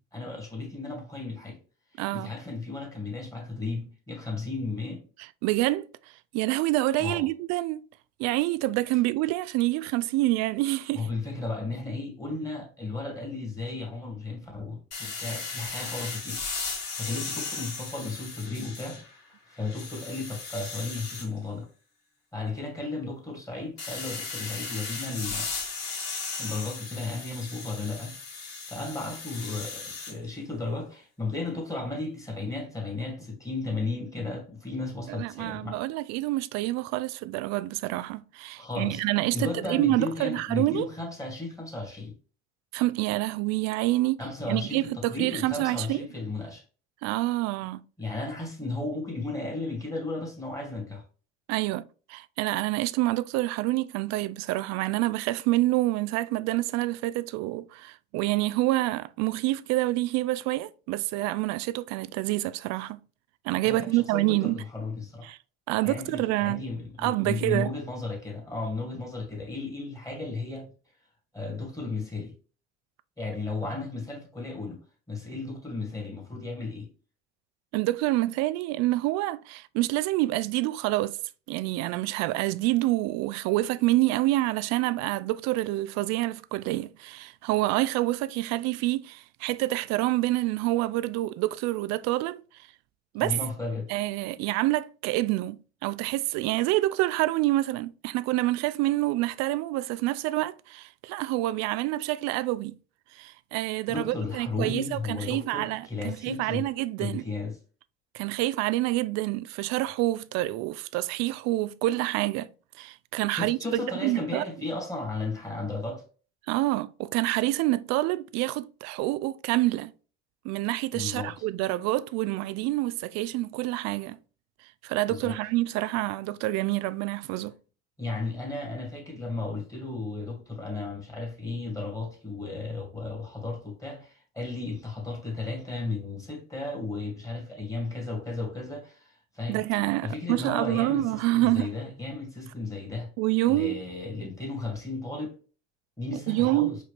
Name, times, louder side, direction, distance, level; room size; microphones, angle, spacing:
voice 1, 0.0-1.6 1.9-5.0 7.0-7.3 10.9-19.1 19.5-21.7 22.3-25.5 26.4-35.8 38.6-39.0 39.3-42.1 44.2-46.6 48.0-51.0 63.6-65.3 65.8-70.7 71.3-72.3 73.2-74.8 75.1-76.9 93.2-93.9 103.9-106.7 107.0-107.6 113.3-116.0 120.9-121.3 125.1-125.4 128.0-139.6 140.0-143.1 143.5-145.4 146.0-146.8, left 3 dB, 10° left, 2.2 m, -34 dB
voice 2, 2.0-2.3 5.4-5.9 6.3-7.8 8.2-11.1 35.2-40.8 42.7-44.2 44.5-46.0 47.0-47.8 51.5-51.8 52.1-63.0 63.4-64.6 65.2-65.4 65.7-66.6 67.0-67.7 77.7-81.2 81.5-92.4 93.1-93.3 93.9-102.7 103.2-107.2 108.1-112.5 112.8-114.4 116.5-119.9 120.4-124.2 124.8-127.5 139.5-141.7 143.2-143.8 146.3-146.7, right 17 dB, 55° right, 0.4 m, -27 dB
sound 1, 14.9-19.2 19.6-21.3 23.8-30.1, left 4 dB, 55° left, 2.4 m, -36 dB
4.9 x 2.7 x 3.4 m
hypercardioid pair, 70°, 31 cm